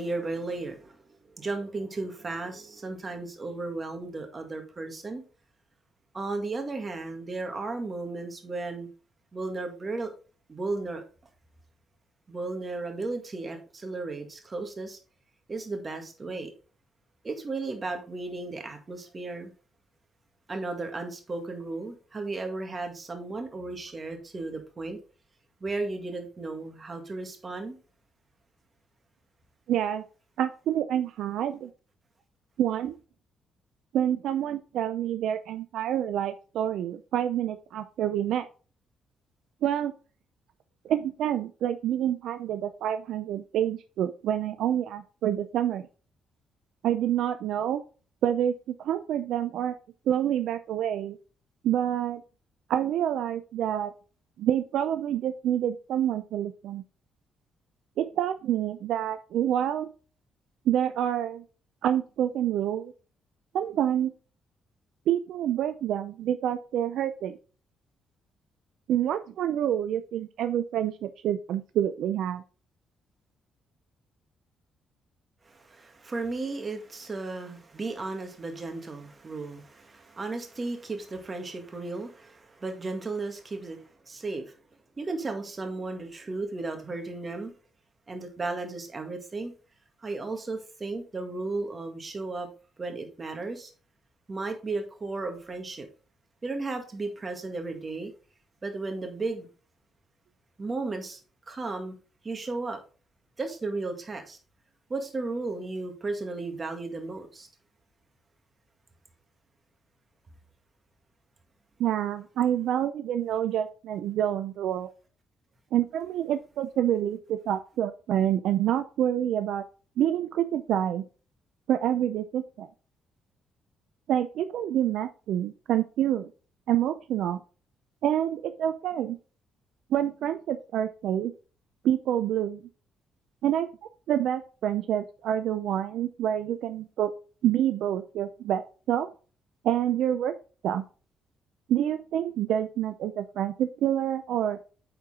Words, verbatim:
layer by layer. Jumping too fast sometimes overwhelm the other person. On the other hand, there are moments when vulnerabil- vulner- vulnerability accelerates closeness is the best way. It's really about reading the atmosphere. Another unspoken rule: have you ever had someone overshare to the point where you didn't know how to respond? Yes, actually, I had one when someone tell me their entire life story five minutes after we met. Well, it's tense, like being handed a five hundred page book when I only asked for the summary. I did not know whether to comfort them or slowly back away, but I realized that they probably just needed someone to listen. It taught me that while there are unspoken rules, sometimes people break them because they're hurting. What's one rule you think every friendship should absolutely have? For me, it's uh, be honest but gentle rule. Honesty keeps the friendship real, but gentleness keeps it safe. You can tell someone the truth without hurting them, and that balances everything. I also think the rule of show up when it matters might be the core of friendship. You don't have to be present every day, but when the big moments come, you show up. That's the real test. What's the rule you personally value the most? Yeah, I value the no judgment zone rule. And for me, it's such a relief to talk to a friend and not worry about being criticized for every decision. Like, you can be messy, confused, emotional, and it's okay. When friendships are safe, people bloom. And I think the best friendships are the ones where you can bo- be both your best self and your worst self. Do you think judgment is a friendship killer or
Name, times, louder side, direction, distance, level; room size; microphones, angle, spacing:
voice 1, 0.0-5.2 6.1-8.9 9.3-10.1 10.5-11.0 12.3-15.0 15.5-16.5 17.2-19.5 20.5-25.0 25.6-27.8 75.4-84.5 85.0-87.5 88.1-89.5 90.0-92.5 92.8-93.7 94.3-95.9 96.4-98.1 98.6-99.5 100.6-101.2 101.5-101.9 102.2-102.8 103.4-104.4 104.9-107.5, right 3 dB, 30° right, 1.9 m, -34 dB
voice 2, 29.7-30.0 30.4-31.7 32.6-33.0 33.9-38.5 39.6-39.9 40.8-45.9 46.8-47.8 48.2-48.5 48.8-49.8 50.1-51.2 51.6-52.2 52.7-53.9 54.4-56.8 58.0-59.9 60.7-61.4 61.8-62.9 63.5-64.1 65.1-67.4 68.9-72.4 111.8-114.9 115.7-119.6 120.0-121.0 121.7-122.7 124.1-126.3 126.7-127.4 128.0-129.2 129.9-131.3 131.8-132.6 133.4-133.7 134.1-137.1 137.4-138.6 138.9-139.1 139.6-140.3 140.6-140.8 141.7-144.6, right 10 dB, 80° right, 0.5 m, -27 dB
8.6 x 4.5 x 3.6 m
cardioid pair, 90°, 0 cm